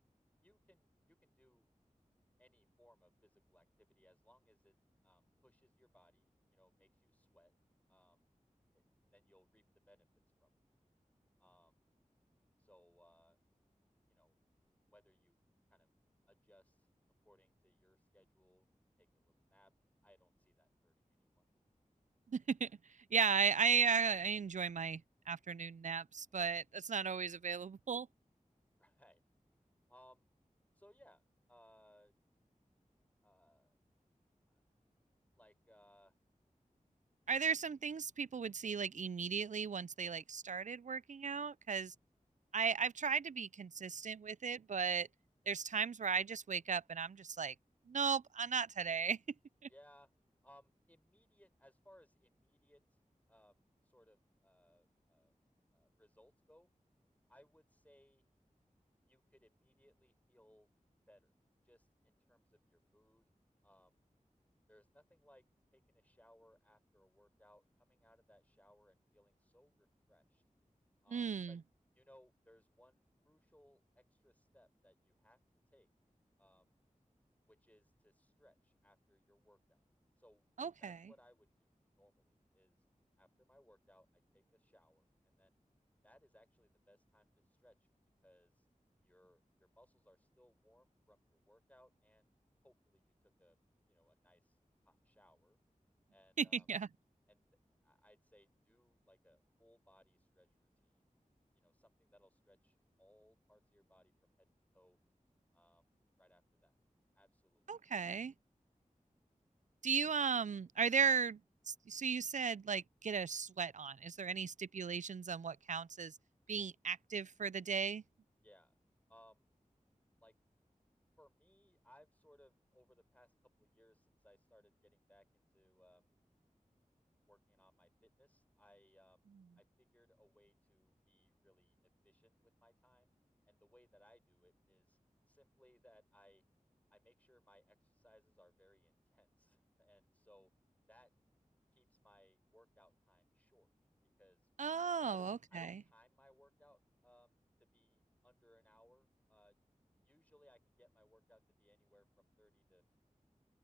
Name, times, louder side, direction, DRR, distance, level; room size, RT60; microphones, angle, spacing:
voice 1, 0.4-1.7 2.4-4.7 5.0-7.5 7.9-8.2 8.7-8.8 9.1-10.1 10.4-10.5 11.4-11.8 12.6-13.4 14.1-14.3 14.9-15.4 15.7-15.9 16.3-16.9 17.2-18.7 19.0-19.7 20.0-20.9 21.3-21.4 28.8-29.2 29.9-30.3 30.7-31.2 31.5-32.1 33.2-33.8 34.5-34.6 35.4-36.2 45.7-45.9 49.7-50.1 50.4-53.0 53.3-55.3 55.7-56.7 57.3-58.2 59.1-60.7 61.1-61.3 61.6-63.2 63.6-64.0 64.7-65.4 65.7-70.4 71.0-71.6 71.9-75.4 75.7-75.9 76.4-76.7 77.5-79.8 80.2-80.4 80.8-81.7 82.0-82.3 82.5-82.8 83.2-85.6 86.0-87.9 88.2-88.7 89.0-92.3 92.6-93.1 93.4-93.6 93.9-94.6 94.9-95.6 96.1-96.7 97.3-97.4 97.8-101.0 101.6-104.1 104.4-104.5 104.7-105.0 105.5-105.9 106.2-106.8 107.1-107.6 118.4-118.7 119.1-119.5 120.2-120.3 121.2-126.1 127.3-129.2 129.6-131.8 132.0-132.3 132.6-133.1 133.5-135.0 135.3-136.4 136.9-140.5 140.9-141.1 141.7-143.7 144.2-144.5 145.0-147.4 147.7-149.6 150.0-152.8, left 1 dB, 10° left, 7.1 m, -68 dB
voice 2, 22.3-22.7 23.1-25.0 25.3-28.1 37.3-41.9 42.5-45.1 45.5-47.5 47.9-49.2 71.1-71.6 80.6-81.0 96.4-96.9 107.7-108.3 109.8-111.4 111.7-116.1 116.5-118.0 144.6-145.8, right 6 dB, 65° right, 0.4 m, -36 dB
open air
wide cardioid pair, 60°, 14 cm